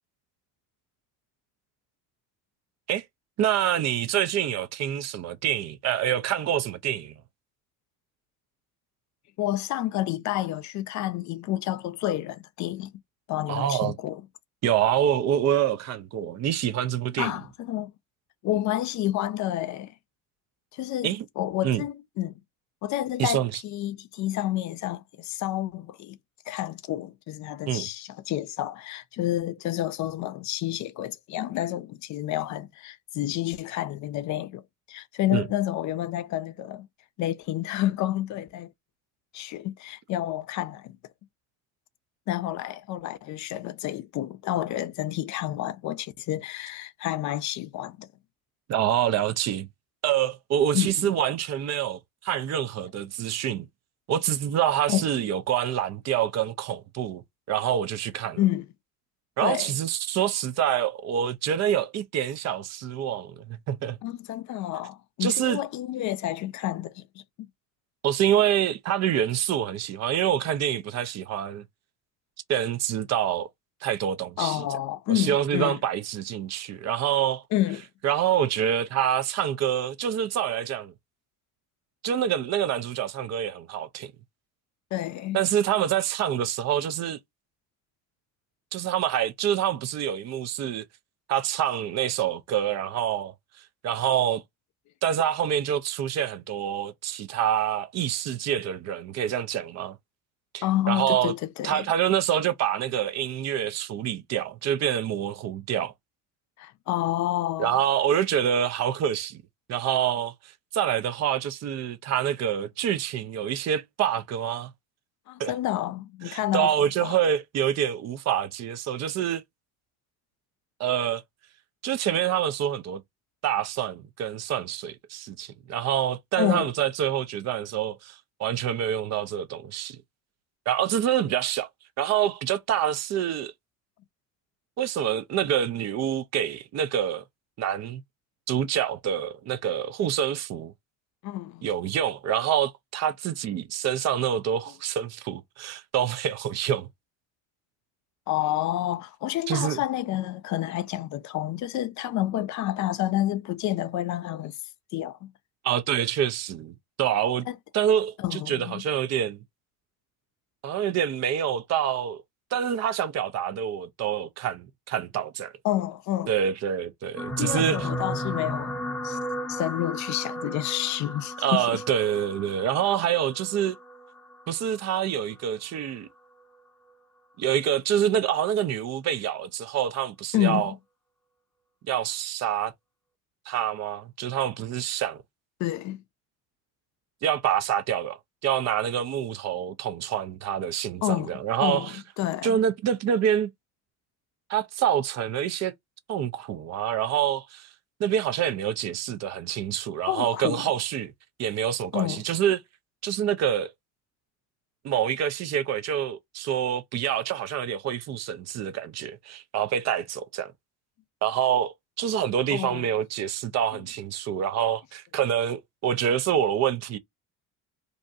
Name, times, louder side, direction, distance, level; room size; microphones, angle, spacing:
voice 1, 3.4-7.2 13.5-13.9 14.6-17.4 21.0-21.2 21.6-21.8 23.2-23.6 27.7-27.9 35.3-35.5 48.7-49.7 50.0-53.7 54.1-58.4 59.4-64.0 65.2-65.6 68.0-71.6 72.5-73.5 73.8-74.7 75.1-77.4 78.0-80.9 82.0-84.1 85.3-87.2 88.7-90.8 91.3-93.3 93.8-94.4 95.0-100.0 100.5-101.3 101.6-105.9 107.6-109.4 109.7-110.3 110.7-114.7 115.4-115.5 116.3-119.4 120.8-121.2 121.8-123.0 123.4-130.0 130.7-131.7 132.0-133.5 134.8-137.2 137.6-138.0 138.5-140.7 141.6-146.9 149.5-149.8 155.6-157.5 157.7-159.4 160.6-162.2 162.5-165.5 166.3-167.9 171.4-173.8 174.5-176.1 177.4-180.7 181.9-182.7 183.5-185.2 187.2-192.0 192.4-193.5 194.5-195.7 196.1-197.7 198.0-201.1 201.4-202.6 203.0-203.7 204.8-210.5 211.2-217.0, right 10 dB, 40° right, 0.5 m, -26 dB
voice 2, 9.4-12.9 13.3-14.2 17.2-17.9 18.4-19.9 20.7-22.4 22.8-26.2 26.5-34.6 34.9-36.9 37.2-38.7 39.3-41.0 42.3-48.1 50.7-51.1 54.9-55.1 58.4-58.7 59.4-59.7 64.0-67.1 74.4-75.8 77.5-77.9 84.9-85.4 100.6-101.9 106.6-107.8 115.3-116.7 117.0-117.2 126.4-126.7 141.2-141.7 148.3-154.6 154.9-155.3 157.5-157.6 158.2-158.8 165.6-166.3 167.4-169.2 169.5-171.8 180.3-180.7 185.6-186.0 191.0-191.3 191.6-192.6 200.0-200.7 201.9-202.2 212.5-212.9 213.7-213.8, left 14 dB, 45° left, 0.4 m, -29 dB
sound 1, 167.2-175.6 176.4-176.6 176.9-177.0, equal, 5° left, 0.7 m, -35 dB
2.6 x 2.2 x 2.6 m
hypercardioid pair, 65°, 42 cm